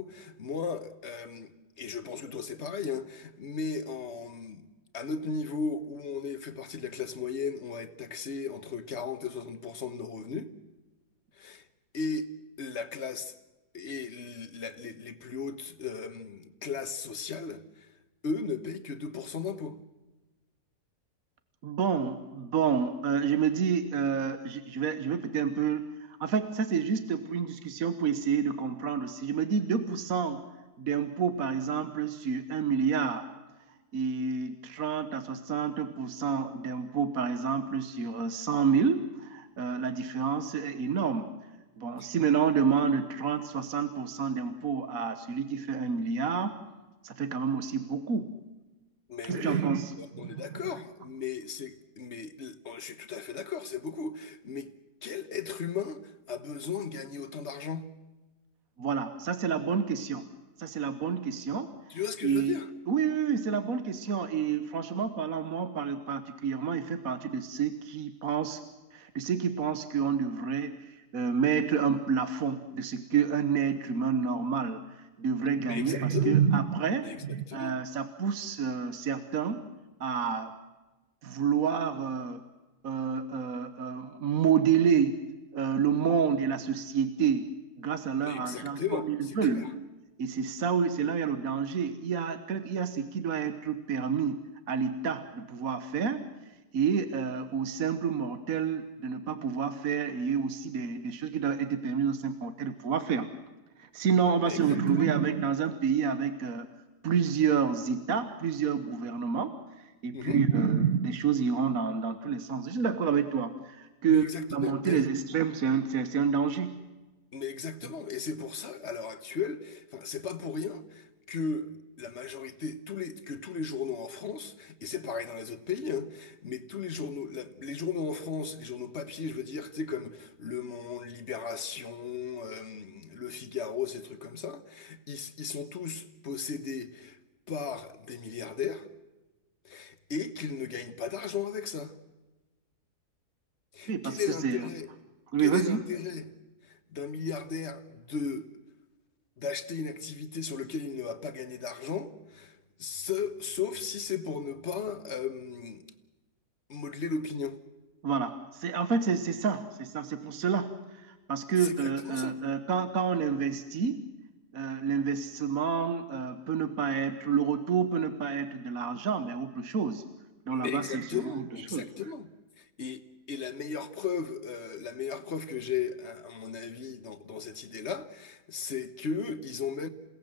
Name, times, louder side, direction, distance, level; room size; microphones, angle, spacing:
voice 1, 0.0-1.5 1.8-4.6 4.9-10.5 11.3-11.7 11.9-12.3 12.6-13.3 13.7-17.9 18.2-19.8 42.0-42.1 49.1-49.6 50.0-54.7 55.0-57.9 61.9-62.7 75.7-76.4 77.0-77.8 88.2-89.7 104.4-105.1 110.1-110.8 114.1-115.0 117.3-121.7 122.0-137.2 137.5-138.9 139.6-141.9 143.7-144.9 145.4-146.2 146.6-148.5 149.4-155.8 156.7-157.6 161.6-162.4 170.5-172.3 172.6-179.9, left 6 dB, 45° left, 1.4 m, -36 dB
voice 2, 21.6-30.4 30.8-33.2 33.9-41.3 41.8-46.6 47.0-48.3 49.3-50.6 58.8-60.3 60.6-61.8 62.2-62.6 62.9-68.6 68.9-79.6 80.0-80.5 81.2-82.4 82.8-85.2 85.5-87.5 87.8-89.9 90.2-96.3 96.7-103.3 103.8-106.7 107.0-109.6 110.0-114.2 114.5-116.7 143.9-144.7 145.3-145.8 158.0-164.1 164.5-170.0 170.5-171.4 171.7-171.9, right 6 dB, 60° right, 1.5 m, -29 dB
28.5 x 17.5 x 7.6 m
omnidirectional pair, 1.7 m